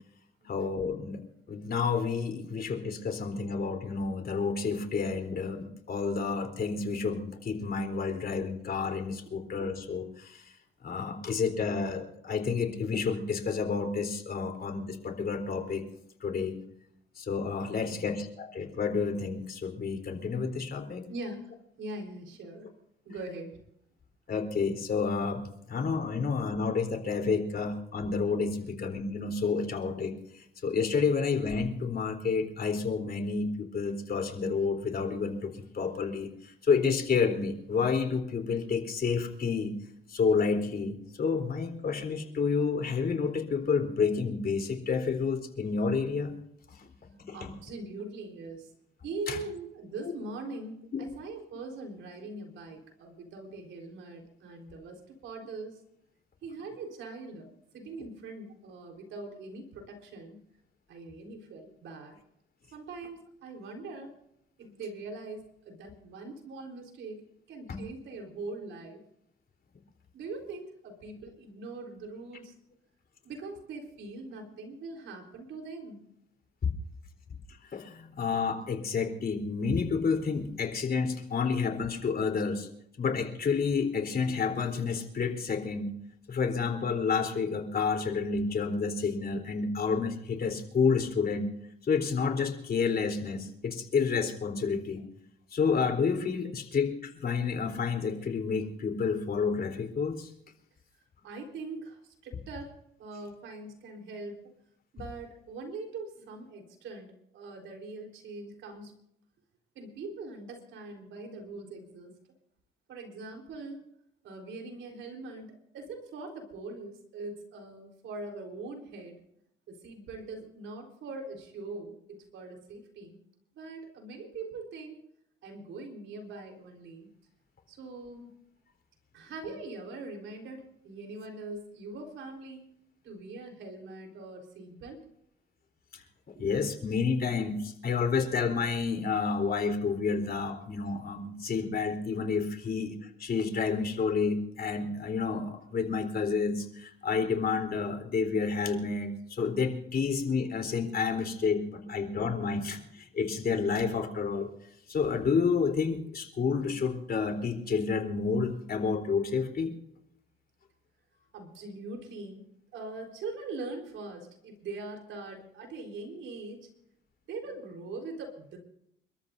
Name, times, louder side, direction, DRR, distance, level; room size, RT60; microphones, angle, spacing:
voice 1, 0.5-1.2 1.5-10.4 10.8-15.8 16.2-16.5 17.2-21.0 24.3-30.1 30.6-36.3 36.6-39.7 40.1-46.3 46.7-46.8 47.3-47.4 49.3-49.4 50.9-51.0 67.7-67.8 77.7-82.7 83.0-85.9 86.3-91.5 91.8-95.0 95.5-100.3 135.9-136.0 136.4-154.5 154.9-159.7, left 5 dB, 50° left, 4 dB, 3.9 m, -30 dB
voice 2, 17.6-18.1 21.1-21.5 21.8-22.7 23.0-23.6 47.3-48.7 49.0-55.8 56.4-57.5 57.7-60.4 60.9-62.2 62.7-64.1 64.6-67.2 67.5-69.0 70.1-72.5 73.2-76.0 101.2-104.4 104.9-107.1 107.3-108.9 109.7-112.1 112.9-113.8 114.2-119.2 119.7-123.2 123.6-125.0 125.4-127.1 127.7-128.3 129.1-132.7 133.0-135.0 136.4-136.5 151.9-152.0 161.3-162.4 162.7-166.7 167.3-168.6, right 3 dB, 80° right, 2 dB, 4.2 m, -42 dB
30.0 x 13.0 x 2.7 m, 0.74 s
cardioid pair, 90°, 20 cm